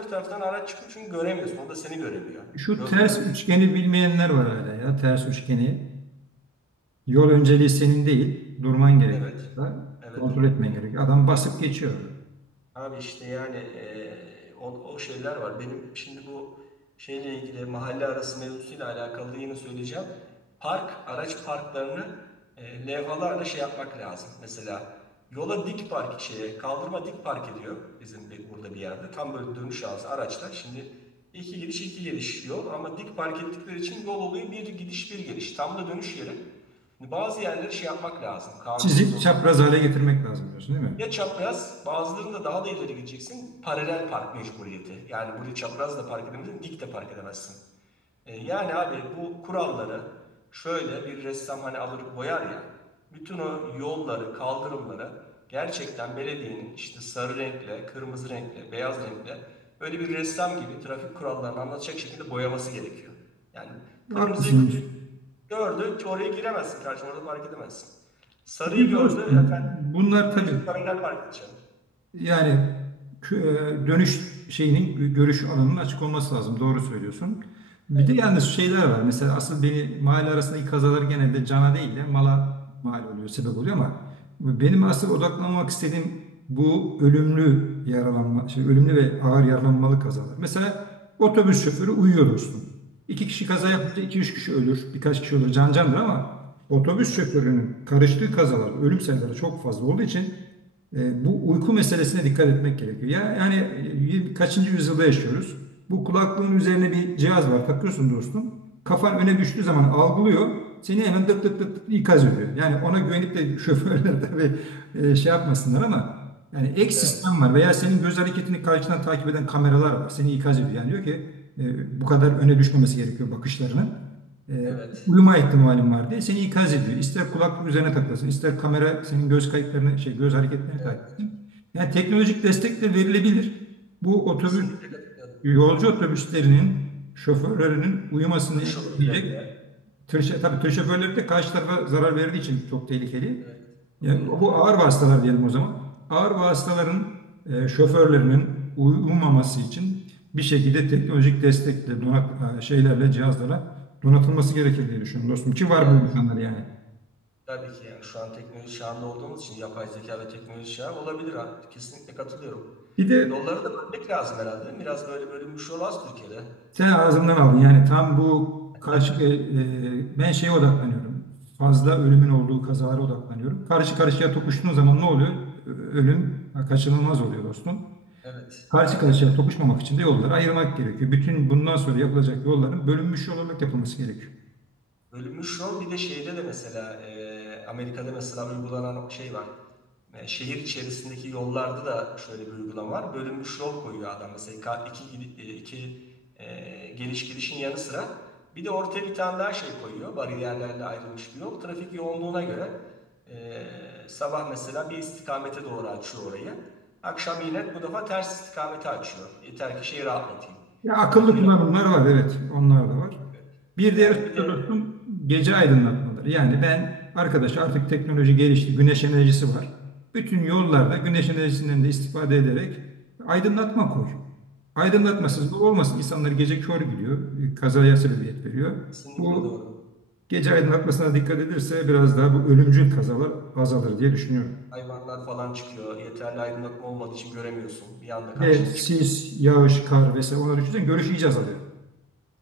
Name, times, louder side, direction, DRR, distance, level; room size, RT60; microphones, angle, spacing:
voice 1, 0.0-2.5 2.8-3.2 9.1-9.3 10.0-10.2 10.7-10.8 12.7-16.5 17.0-20.1 20.6-22.1 22.6-24.8 25.3-30.9 31.3-36.4 37.0-39.4 41.0-47.5 48.3-50.1 50.5-52.7 53.1-55.1 55.5-59.4 59.8-63.1 63.5-63.8 64.1-64.7 65.5-67.8 68.5-69.6 70.3-71.6 77.9-78.1 93.6-93.8 97.1-97.2 117.0-117.2 124.6-125.1 130.8-131.0 134.4-134.9 135.2-135.3 138.5-139.5 143.4-143.5 144.0-144.3 155.8-156.0 157.5-162.6 163.3-166.5 168.9-169.0 178.2-179.2 185.1-189.5 190.1-195.9 196.4-198.1 198.5-202.7 203.3-206.6 207.0-210.6 211.3-211.5 213.3-213.4 214.0-214.5 225.3-225.5 228.9-229.7 234.7-239.0, left 1 dB, 5° left, 1 dB, 6.1 m, -33 dB
voice 2, 2.5-5.9 7.1-9.3 9.6-9.9 10.2-12.1 38.8-41.0 64.1-64.8 68.7-70.6 72.1-72.8 73.2-77.4 77.9-82.6 82.8-84.0 84.4-86.2 86.5-90.8 91.2-92.7 93.1-96.3 96.7-100.3 100.9-105.5 105.9-108.5 108.9-110.6 110.8-116.1 116.5-121.3 121.6-124.0 124.5-124.8 125.1-131.3 131.7-133.5 134.0-134.7 135.4-136.8 137.2-139.3 140.1-143.4 144.0-145.8 146.1-147.1 147.5-150.0 150.3-153.7 154.0-156.7 163.0-163.3 166.7-177.8 178.7-184.3 210.8-213.2 213.8-219.7 220.1-222.8 223.2-224.2 224.8-228.8 229.2-229.5 230.3-234.6 238.3-241.6, right 3 dB, 60° right, 6 dB, 1.5 m, -20 dB
28.5 x 22.0 x 8.2 m, 0.93 s
head